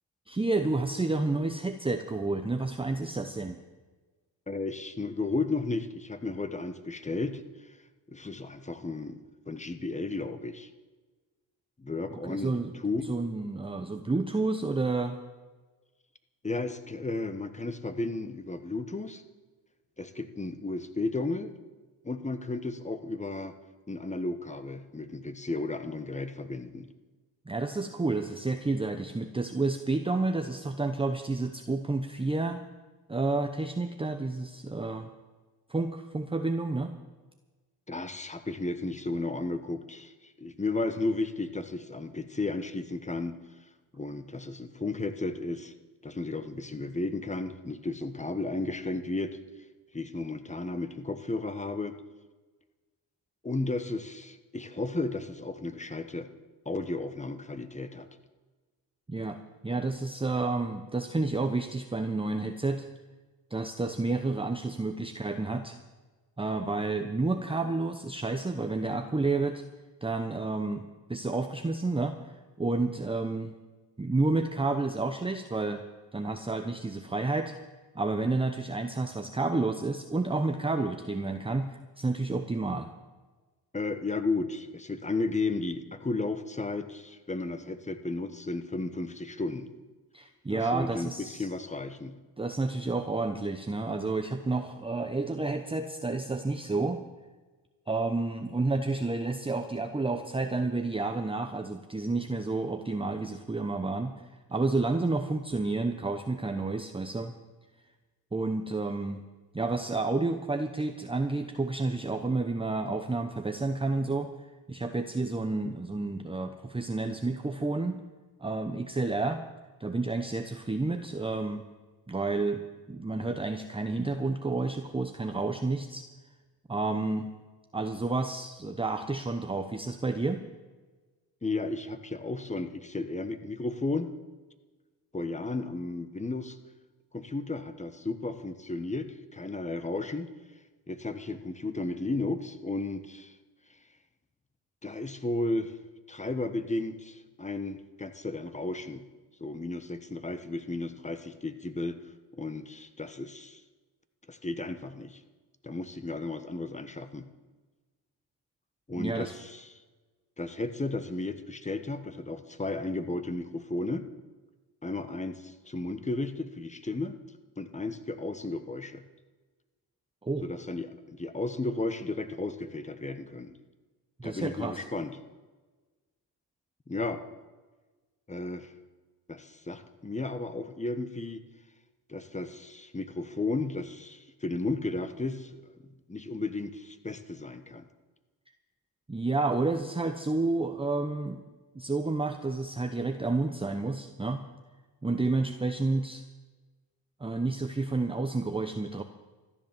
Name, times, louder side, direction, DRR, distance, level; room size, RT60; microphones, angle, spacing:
voice 1, 0.3-3.6 12.2-12.7 13.1-15.2 27.5-32.6 33.1-35.1 35.7-36.9 59.1-59.4 59.6-62.9 63.5-65.8 66.4-69.6 70.0-70.8 71.1-73.5 74.0-75.8 76.1-77.5 77.9-81.7 82.0-82.9 90.1-91.5 92.4-97.0 97.9-104.1 104.5-107.3 108.3-109.2 109.5-114.3 114.7-118.0 118.4-119.4 119.8-121.6 122.1-122.6 122.9-126.0 126.7-127.3 127.7-130.4 159.0-159.3 170.2-170.5 174.2-174.8 189.1-191.4 191.7-194.4 195.0-196.2 197.2-199.0, right 3 dB, 10° right, 6 dB, 0.9 m, -30 dB
voice 2, 4.5-7.8 8.1-10.7 11.8-13.0 16.4-19.2 20.0-21.5 22.0-23.5 23.9-26.9 37.9-43.4 43.9-45.7 46.0-49.4 49.9-52.0 53.4-56.3 56.6-58.1 83.7-89.7 90.5-92.2 131.4-134.1 135.1-136.6 137.1-140.3 140.9-143.4 144.8-145.7 146.1-149.0 149.4-152.0 152.4-153.6 154.3-155.2 155.6-157.3 158.9-159.8 160.4-164.1 164.8-167.2 167.6-169.0 170.4-173.5 174.2-175.1 176.9-177.2 178.3-178.7 179.3-181.4 182.1-185.6 186.1-187.9, left 2 dB, 15° left, 11 dB, 1.2 m, -34 dB
14.0 x 10.5 x 7.3 m, 1.3 s
supercardioid pair, 70°, 48 cm